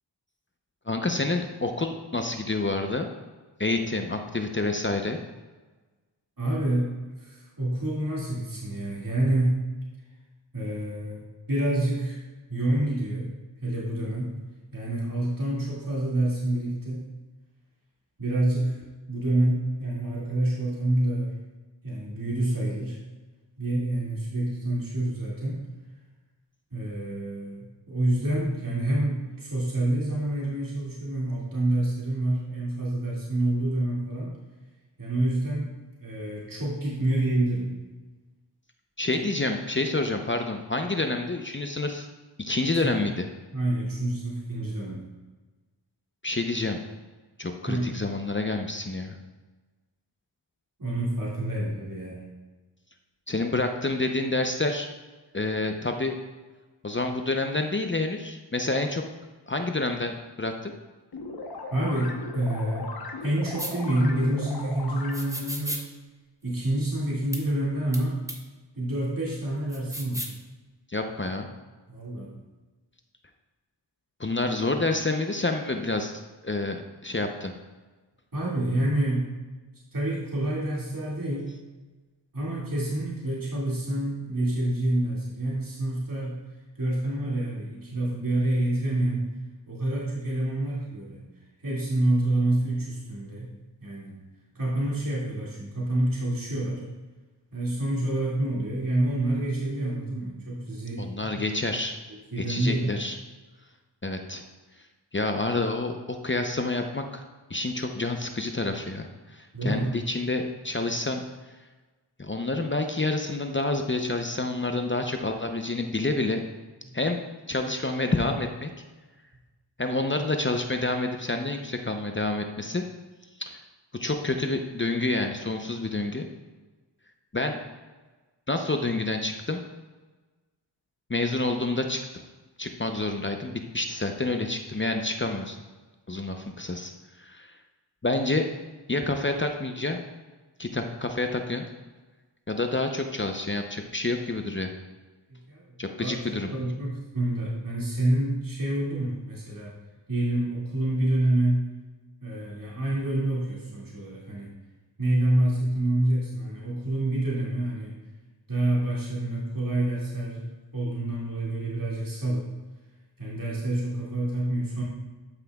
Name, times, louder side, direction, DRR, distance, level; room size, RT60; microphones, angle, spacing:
voice 1, 0.9-3.1 3.6-5.2 39.0-42.1 42.4-43.2 46.2-46.8 47.4-49.2 53.3-54.9 55.3-56.2 56.8-59.0 59.5-60.7 70.9-71.5 74.2-76.1 76.4-77.5 101.0-101.9 102.4-103.2 104.0-104.4 105.1-107.2 107.5-111.2 112.2-116.4 116.9-117.2 117.5-118.7 119.8-122.8 123.4-123.6 123.9-126.3 127.3-127.6 128.5-129.6 131.1-132.0 132.6-135.6 136.1-136.9 137.2-137.6 138.0-138.4 138.9-140.0 140.6-141.7 142.5-144.7 145.8-146.5, left 2 dB, 25° left, 5 dB, 0.7 m, -28 dB
voice 2, 6.4-6.9 7.2-9.6 10.5-11.2 11.5-12.2 12.5-13.3 13.6-14.4 14.7-17.1 18.2-18.8 19.1-21.3 21.8-23.0 23.6-25.6 26.7-34.3 35.0-35.7 36.0-37.7 43.5-45.1 47.7-47.9 50.8-52.2 61.7-62.9 63.2-65.8 66.4-68.2 68.8-70.3 71.9-72.3 78.3-79.3 79.9-81.5 82.3-86.4 86.8-89.3 89.7-91.2 91.6-93.5 93.8-94.1 94.5-96.8 97.5-101.5 102.3-103.0 109.5-109.9 116.8-117.0 145.3-145.6 146.0-149.7 150.1-151.6 152.2-154.5 155.0-157.9 158.5-160.4 160.7-162.4 163.2-164.8, right 1 dB, 45° right, -6 dB, 2.2 m, -27 dB
sound 1, 61.1-65.5, left 3 dB, 55° left, 1.0 m, -38 dB
sound 2, 63.6-63.7 65.1-65.8 67.3-67.4 67.9-68.0 68.3-68.4 69.7-70.4, right 1 dB, 5° right, 1.1 m, -34 dB
12.0 x 5.7 x 2.3 m, 1.2 s
cardioid pair, 45°, 46 cm